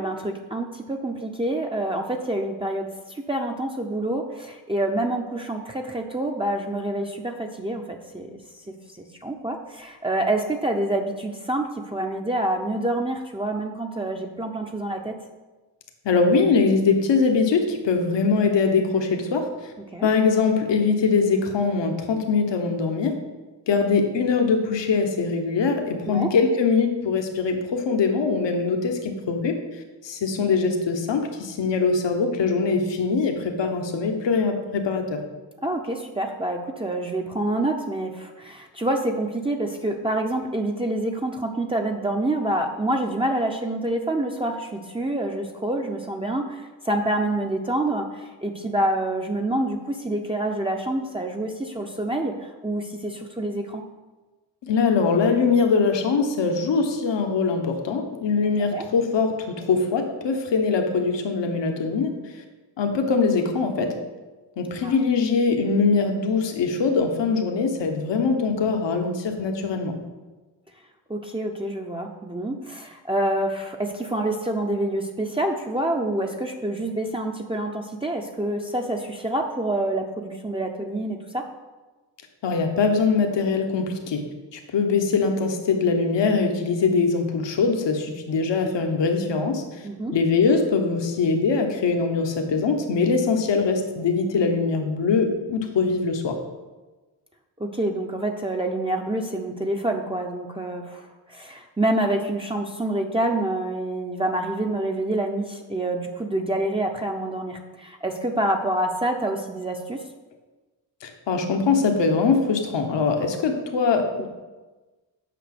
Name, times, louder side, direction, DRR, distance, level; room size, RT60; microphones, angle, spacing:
voice 1, 0.0-8.3 9.0-15.2 19.9-20.1 26.1-26.3 35.6-53.9 58.6-58.8 64.8-64.9 71.1-81.4 89.8-90.2 97.6-110.0 114.2-114.3, right 1 dB, 10° right, 1 dB, 0.7 m, -27 dB
voice 2, 16.0-19.5 20.0-23.1 23.7-29.6 30.0-35.2 54.6-62.1 62.8-63.9 64.6-69.9 82.4-84.2 84.5-89.6 90.1-96.3 111.0-114.3, left 4 dB, 75° left, 4 dB, 1.3 m, -22 dB
8.2 x 5.9 x 6.0 m, 1.2 s
cardioid pair, 105°, 44 cm